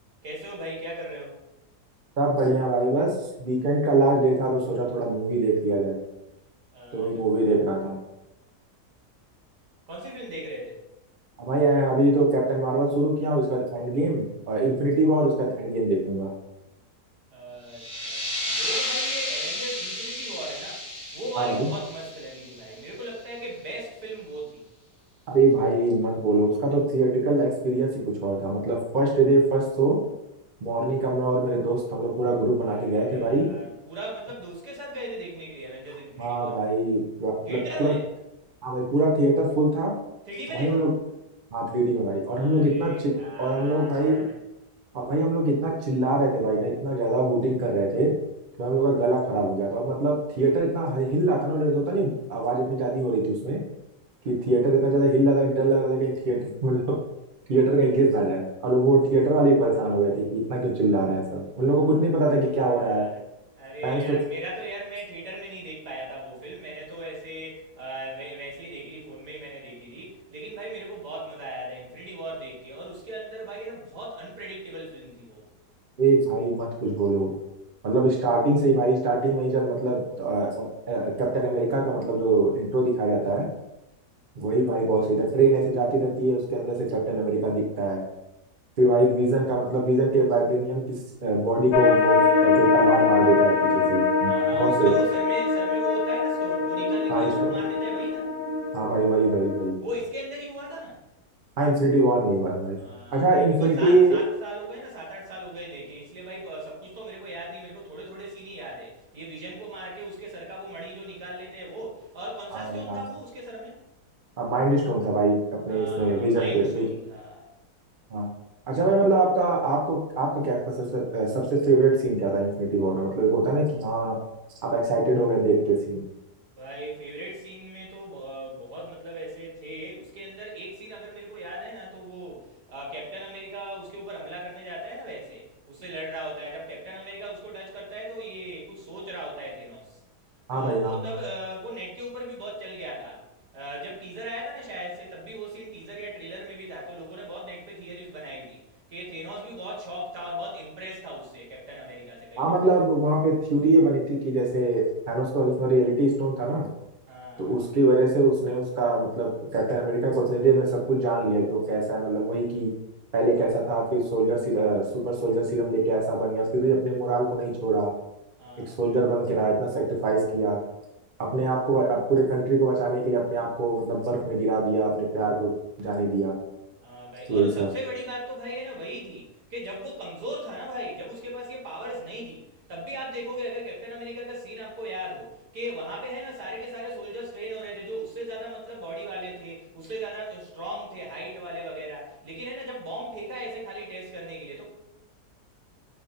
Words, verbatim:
कैसे हो भाई, क्या कर रहे हो? सब बढ़िया भाई। बस वीकेंड का लास्ट डे था तो सोचा थोड़ा मूवी देख लिया जाए। तो वही मूवी देखना था। कौन सी फिल्म देख रहे थे? हमारे यहाँ अभी तो कैप्टन मार्वल शुरू किया, उसका एंड गेम और इन्फिनिटी वॉर, उसका एंड गेम देखूंगा। अच्छा। वो भाई ये एवेंजर्स इन्फिनिटी वॉर है ना, वो हाँ वाली भाई। बहुत मस्त लगी थी भाई, मेरे को लगता है कि बेस्ट फिल्म वो थी। अभी भाई मत बोलो, उसका तो थिएटिकल एक्सपीरियंस ही कुछ और था। मतलब first day first show morning का, मैं और मेरे दोस्त हम लोग पूरा ग्रुप बना के गए अरे थे भाई। यार, पूरा मतलब दोस्त के साथ गए थे देखने के लिए एवेंजर्स इन्फिनिटी हाँ वॉर? भाई, पूरा थिएटर में? मतलब। हाँ भाई, पूरा थिएटर फुल था। थ्री डी में और हम देखा? लोग, हाँ थ्री डी में भाई। और हम लोग अरे इतना चिल और हम लोग भाई यार। और भाई हम लोग इतना चिल्ला रहे थे भाई ना, इतना ज्यादा वोटिंग कर रहे थे कि हम लोग का गला खराब हो गया था। मतलब थिएटर इतना हिल रहा था ना, जैसे होता नहीं, आवाज इतनी ज्यादा हो रही थी उसमें कि थिएटर इतना ज्यादा हिल रहा था कि डर लग रहा था कि थिएटर मतलब थिएटर कहीं गिर ना जाए। और वो थिएटर वाले ही परेशान हो गए थे कि इतना क्यों चिल्ला रहे हैं सब। उन लोगों को कुछ नहीं पता था कि क्या हो रहा है। अरे फैंस तो। यार, मेरा तो यार मैं थिएटर में नहीं देख पाया था वो फिल्म, मैंने तो ऐसे अ, वै- वैसे ही देखी थी, फोन में ही मैंने देखी थी। लेकिन भाई मेरे को बहुत मजा आया था इन्फिनिटी वॉर देख के, और उसके अंदर भाई ना बहुत अनप्रेडिक्टेबल फिल्म थी वो। ए भाई मत कुछ बोलो। मतलब स्टार्टिंग से ही भाई, स्टार्टिंग में ही जब मतलब कैप्टन अमेरिका का मतलब जो इंट्रो दिखाया जाता है, वही भाई बहुत सही था। ट्रेन ऐसे जाती रहती है, उसके अंदर से कैप्टन अमेरिका दिखता है। फिर भाई विजन का मतलब विजन के वाइब्रेनियम की बॉडी को वो ऐसे तलवार मार देता है पीछे से। हाँ हाँ, बहुत उसका वो सही। सर में सर में वो होता है ना स्टोन, वो निकाल हाँ निकाल के उसको इसको। मार देता है, वही ना? हाँ भाई, वही वही वही। वो इसके अंदर ही हुआ था ना? हाँ इन्फिनिटी वॉर नहीं हुआ था भाई। हाँ, अच्छा मेरे को इन्फिनिटी। सात सात साल हो गए ना, सात आठ साल हो गए देखे, इसलिए भाई अ, सब कुछ तो मेरे को याद नहीं, मेरे को थोड़े थोड़े सीन ही याद है। ये विजन को मार के उसके सर का वो मणि जो निकाल लेते हैं वो, और कौन सा हाँ स्टोन था वो हाँ। उसके सर में? हाँ माइंड स्टोन था भाई अपने इसमें हाँ, विजन के माइंड उसमें। स्टोन था। हाँ। अच्छा भाई, मतलब आपका आपको आपका क्या था सबसे सबसे फेवरेट सीन क्या था इन्फिनिटी वॉर में? मतलब होता है ना कि हाँ आप एक्साइटेड हो गए देख के सीन। भाई फेवरेट सीन में तो ब- बहुत मतलब ऐसे थे उसके अंदर। एक सीन अगर मेरे को याद है ना, तो वो कैप्टन अमेरिका उसके ऊपर हमला करने जाता है ना, वैसे उससे लड़ रहा होता है, जब कैप्टन अमेरिका उसको टच करता है तो ये कुछ सोच रहा होता है थेनोस। हाँ तो भाई हाँ। वो तब अ, वो नेट के ऊपर भी बहुत चल गया था। अ, जब टीजर आया था ना शायद से, तब भी वो सीन टीजर या ट्रेलर में भी था, तो लोगों ने बहुत नेट पे थियरीज बनाई थी कि थेनोस भी बहुत शॉक था और बहुत इंप्रेस था उससे, कैप्टन अमेरिका से हाँ करके। मतलब वहाँ पे थ्योरी ये बनी थी कि जैसे थैनोस का उसमें रियलिटी स्टोन था ना, तो हाँ उसकी वजह से उसने उसका मतलब कैप्टन अमेरिका को अपने में सब कुछ जान लिया कि वो कैसा है। मतलब वही कि पहले कैसा था, फिर सोल्जर सुपर सोल्जर सीरम लेके ऐसा बन गया, फिर भी अपने मोराल को नहीं छोड़ा। एक हाँ सोल्जर बन के रहा, इतना सेक्रीफाइस किया अपने आप को, अब पूरे कंट्री को बचाने के लिए अपने आप को मतलब बर्फ में गिरा दिया, अपने प्यार को जाने दिया। हाँ भाई, तो और ये सब। सबसे बड़ी बात तो भाई है ना वही थी कि जब वो कमजोर था ना भाई, जब उसके पास ये पावर्स नहीं थी, तब भी आप देखोगे अगर कैप्टन अमेरिका का सीन आपको याद हो कि वहां पे है ना सारे के सारे सोल्जर्स ट्रेन हो रहे थे जो उससे ज्यादा मतलब बॉडी वाले थे, उससे ज्यादा स्ट्रांग थे, हाइट वाले वगैरह, लेकिन है ना जब बॉम्ब फेंका ऐसे खाली टेस्ट करने के लिए, तो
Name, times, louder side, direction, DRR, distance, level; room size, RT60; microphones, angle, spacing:
voice 1, 0.2-1.4 6.7-7.1 9.9-10.8 17.3-20.9 21.1-24.6 32.6-36.6 37.5-38.0 40.3-40.8 42.4-44.3 61.6-63.2 63.6-75.4 94.3-98.3 99.8-101.0 102.8-113.8 115.7-117.5 118.6-118.9 126.6-140.0 140.5-143.2 143.5-148.6 148.9-152.5 157.1-157.7 168.4-168.8 176.8-194.7, right 1 dB, 75° right, -4 dB, 2.1 m, -38 dB
voice 2, 2.2-3.1 3.4-6.0 6.9-8.0 11.4-16.3 21.4-21.7 25.3-30.0 30.6-33.5 36.2-37.9 38.6-39.9 40.5-40.9 41.5-43.1 43.4-44.2 44.9-48.1 48.6-53.6 54.2-56.8 57.5-63.0 63.8-64.2 76.0-77.3 77.8-83.5 84.4-88.0 88.8-90.8 91.2-93.5 93.9-94.9 97.1-97.5 98.7-99.8 101.6-102.8 103.1-104.2 112.5-113.0 114.4-116.9 118.1-118.3 118.7-124.2 124.6-126.0 140.5-141.1 152.4-156.7 157.4-162.7 163.1-167.9 168.7-170.6 171.2-175.5 175.8-176.3 177.3-177.7, right 2 dB, 45° right, -1 dB, 0.7 m, -23 dB
sound 1, 17.7-23.1, left 1 dB, 5° left, 0.7 m, -32 dB
sound 2, 91.7-99.7, left 4 dB, 70° left, 0.9 m, -23 dB
5.9 x 3.5 x 2.5 m, 0.91 s
omnidirectional pair, 1.8 m